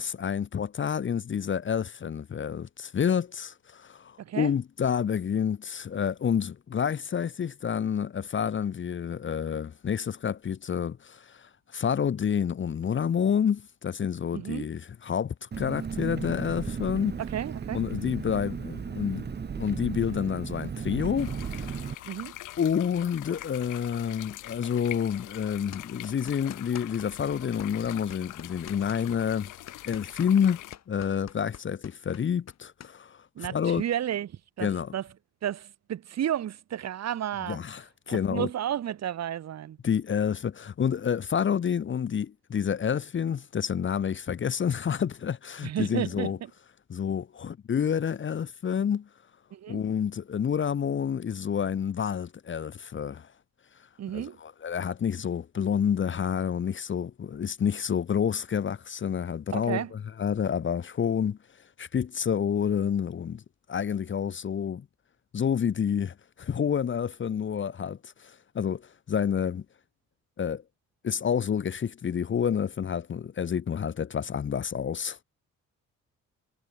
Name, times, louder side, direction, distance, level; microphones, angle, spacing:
voice 1, 0.0-17.2 17.7-22.2 22.6-29.5 29.8-30.6 30.9-33.8 34.6-34.9 37.5-38.5 39.8-46.4 46.9-49.1 49.7-53.3 54.1-61.4 61.8-63.4 63.7-64.8 65.3-69.6 70.4-70.6 71.0-75.2, left 7 dB, 40° left, 1.0 m, -29 dB
voice 2, 4.2-4.5 14.3-14.7 17.2-17.8 22.0-22.4 33.3-35.1 35.4-37.6 38.1-39.8 45.6-46.5 49.5-49.8 54.0-54.4 59.5-59.9, right 10 dB, 60° right, 1.5 m, -32 dB
Engine, 15.5-21.9, right 6 dB, 35° right, 1.2 m, -35 dB
sound 1, 21.2-30.7, left 16 dB, 90° left, 4.1 m, -44 dB
sound 2, 25.7-27.1 27.3-32.9, left 9 dB, 60° left, 2.8 m, -46 dB
cardioid pair, 90°, 30 cm